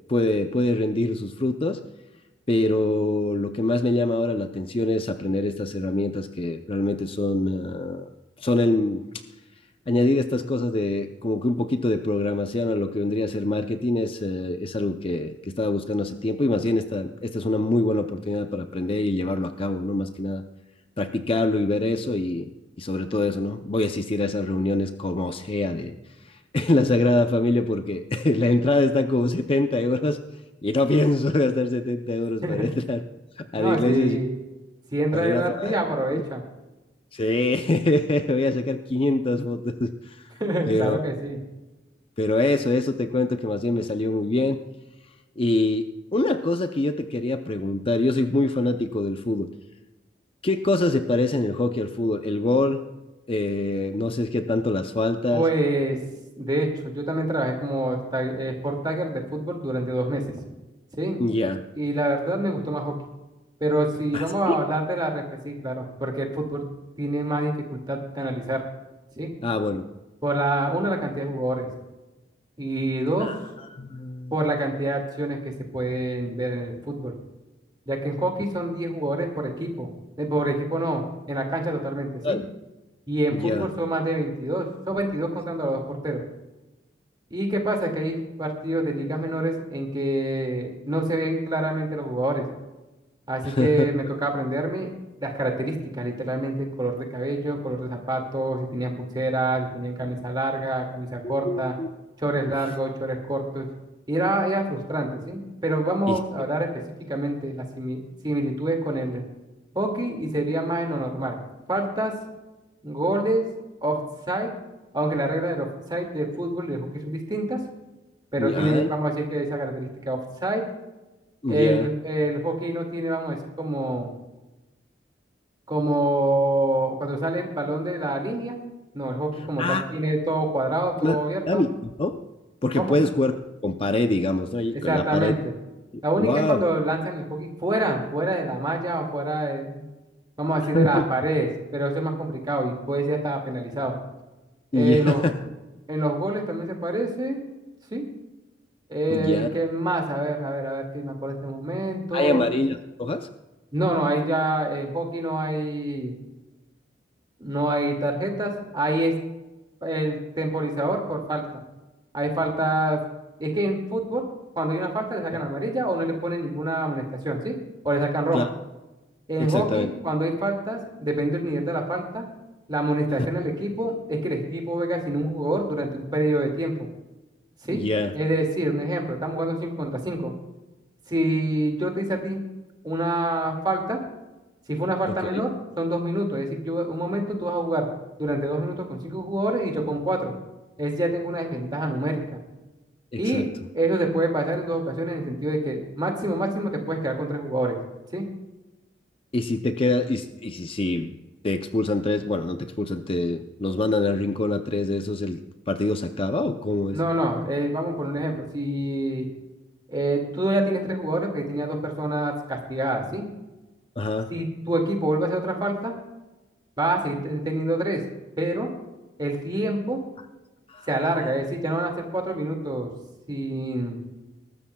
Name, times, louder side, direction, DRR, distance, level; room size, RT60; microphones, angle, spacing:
voice 1, 0.1-1.8 2.5-8.1 8.4-9.0 9.9-20.4 21.0-22.5 22.8-26.0 26.5-30.2 30.6-33.0 33.4-34.2 35.1-35.8 36.1-36.2 37.1-39.9 40.7-41.0 42.2-44.6 45.4-49.5 50.4-52.8 53.3-55.4 61.2-61.6 64.1-64.6 69.4-69.8 73.2-73.4 73.7-74.3 82.2-82.4 83.3-83.7 93.4-93.9 101.2-101.9 106.1-106.2 118.4-118.9 121.4-121.9 129.6-129.8 131.0-131.2 131.5-132.2 132.6-135.4 135.9-136.6 140.7-141.0 144.7-145.4 149.1-149.5 152.1-153.3 168.3-168.5 169.4-169.9 177.7-178.1 185.1-185.4 193.1-193.5 199.3-201.1 201.4-205.4 205.7-207.0 214.0-214.3 220.7-220.9, left 2 dB, 30° left, 8 dB, 0.6 m, -24 dB
voice 2, 32.4-32.7 33.6-34.4 34.9-36.4 40.4-41.4 55.3-56.0 56.4-60.4 61.0-61.2 61.8-62.9 63.6-66.6 67.0-68.6 69.2-69.3 70.2-71.7 72.6-73.3 74.3-77.1 77.9-79.9 80.2-82.4 83.1-86.2 87.3-92.4 93.3-94.9 95.2-101.7 102.2-103.7 104.1-106.7 107.1-109.2 109.7-111.4 111.7-112.1 112.8-113.5 113.8-114.0 114.3-114.5 114.9-117.6 118.3-120.6 121.5-124.1 125.7-128.6 128.9-131.6 132.8-133.0 134.7-135.5 136.0-139.8 140.4-144.0 144.7-145.3 145.9-147.4 147.9-148.0 148.9-152.5 153.7-156.1 157.4-159.1 159.8-161.7 162.1-163.0 163.4-164.2 164.6-167.6 167.8-168.5 169.3-172.3 172.7-176.9 177.6-177.8 178.1-180.3 181.1-182.4 182.8-184.0 184.7-187.9 188.2-190.3 190.8-192.4 193.2-193.5 193.7-197.8 198.1-198.2 206.9-209.3 209.9-213.2 214.3-215.9 216.8-218.0 218.4-218.7 219.2-220.0 220.9-222.9 223.3-224.0, right 1 dB, 25° right, 2 dB, 2.2 m, -26 dB
21.5 x 13.0 x 2.3 m, 1.1 s
head